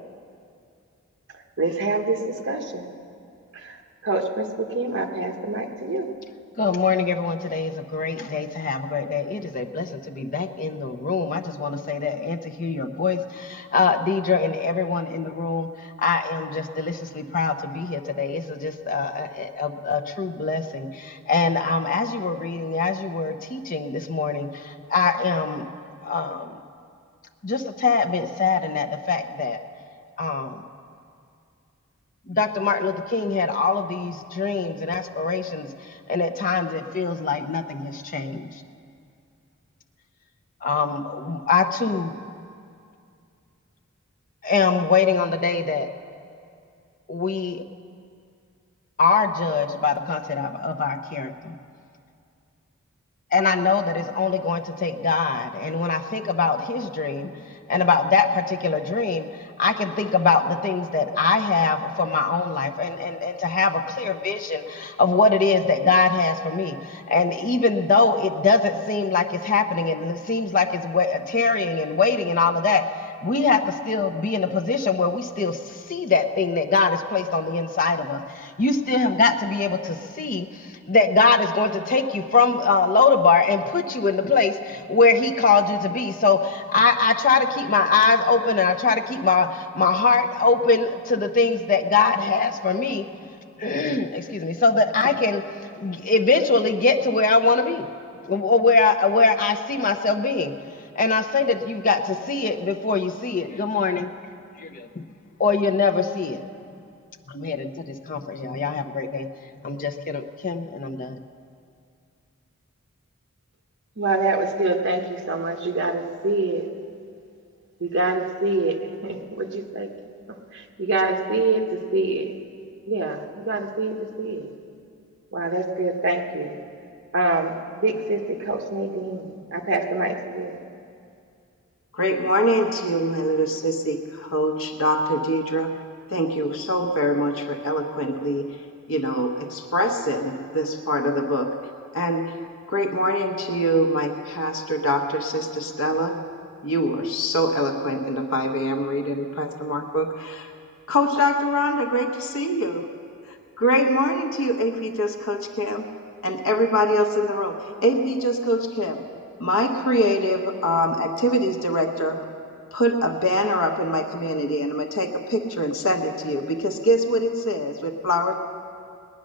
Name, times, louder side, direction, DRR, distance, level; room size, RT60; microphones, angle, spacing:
voice 1, 1.6-2.9 3.5-3.8 4.0-6.1 114.0-116.7 117.8-119.9 120.5-122.2 122.9-124.5 125.3-126.5 127.1-130.6, right 2 dB, 60° right, 4 dB, 1.2 m, -25 dB
voice 2, 6.6-15.7 16.0-25.7 26.0-26.6 27.4-29.6 30.2-30.6 32.3-38.5 40.6-42.2 44.4-45.9 47.1-47.6 49.0-51.6 53.3-57.3 57.7-59.3 59.6-72.8 73.2-80.5 80.9-93.1 93.6-95.4 95.8-97.9 98.3-100.5 101.0-104.1 104.6-105.1 105.4-106.5 107.3-109.3 109.6-111.2, left 4 dB, 40° left, 7 dB, 0.7 m, -22 dB
voice 3, 131.9-135.7 136.1-138.6 138.9-141.6 141.9-142.3 142.7-146.2 146.6-150.5 150.9-152.9 153.6-155.9 156.2-157.6 157.8-159.0 159.4-162.2 162.7-168.3, equal, 70° left, 5 dB, 1.0 m, -23 dB
19.5 x 9.8 x 6.3 m, 2.4 s
head